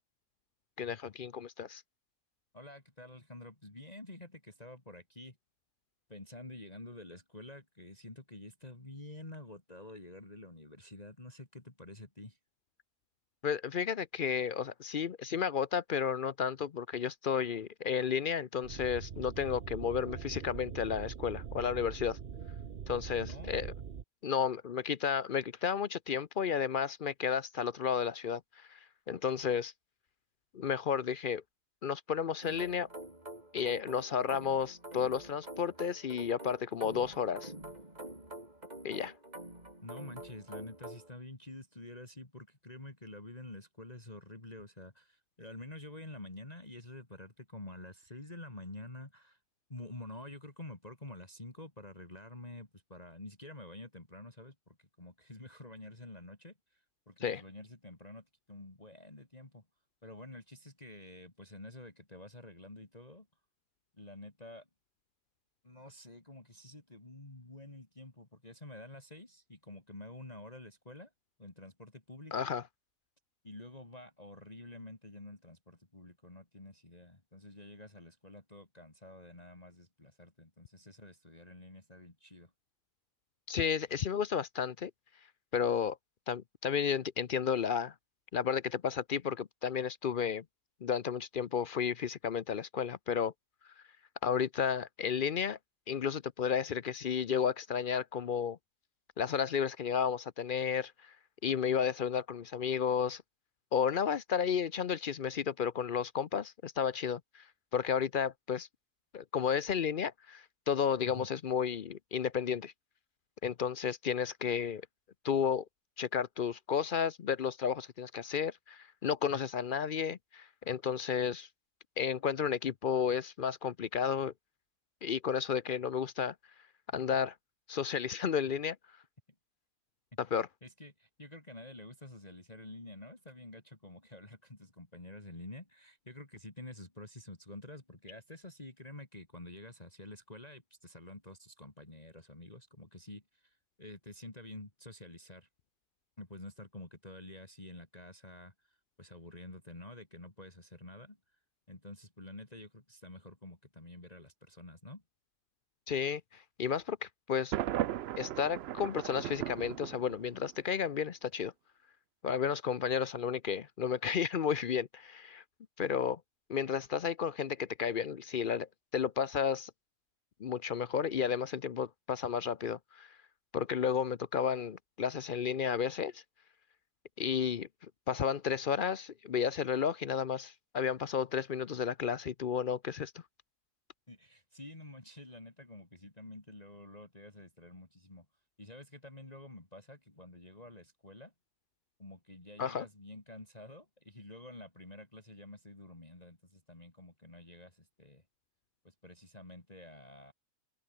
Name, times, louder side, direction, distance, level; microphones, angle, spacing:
voice 1, 0.8-1.8 13.4-22.2 22.9-23.7 24.2-28.8 29.1-29.7 30.5-31.4 31.8-32.9 33.5-37.5 38.8-39.1 57.2-57.4 72.3-72.6 83.5-84.9 85.5-86.0 86.3-87.9 88.3-90.4 90.8-93.3 94.2-95.6 95.9-98.6 99.2-101.1 101.4-103.2 103.7-107.4 107.7-108.7 109.1-112.7 113.4-114.8 115.2-115.6 116.0-121.5 122.0-124.3 125.0-126.3 126.9-127.3 127.7-128.8 130.2-130.5 155.9-157.5 158.2-161.5 162.2-165.4 165.8-166.2 166.5-169.7 170.4-173.2 173.5-176.2 177.2-183.1 192.6-192.8, left 7 dB, 55° left, 0.5 m, -32 dB
voice 2, 2.5-5.4 6.1-12.4 23.2-23.5 39.8-49.4 49.7-59.6 60.0-63.3 64.0-64.7 65.6-71.1 71.4-72.5 73.4-82.5 111.1-111.3 130.6-145.5 146.2-151.2 151.7-155.0 184.1-188.3 188.6-191.3 192.0-198.2 198.8-200.3, left 2 dB, 25° left, 3.0 m, -49 dB
sound 1, 18.6-24.0, right 7 dB, 45° right, 0.9 m, -43 dB
sound 2, 32.4-41.1, right 1 dB, 25° right, 5.0 m, -47 dB
Thunder, 157.5-160.5, right 12 dB, 90° right, 0.5 m, -36 dB
omnidirectional pair, 1.7 m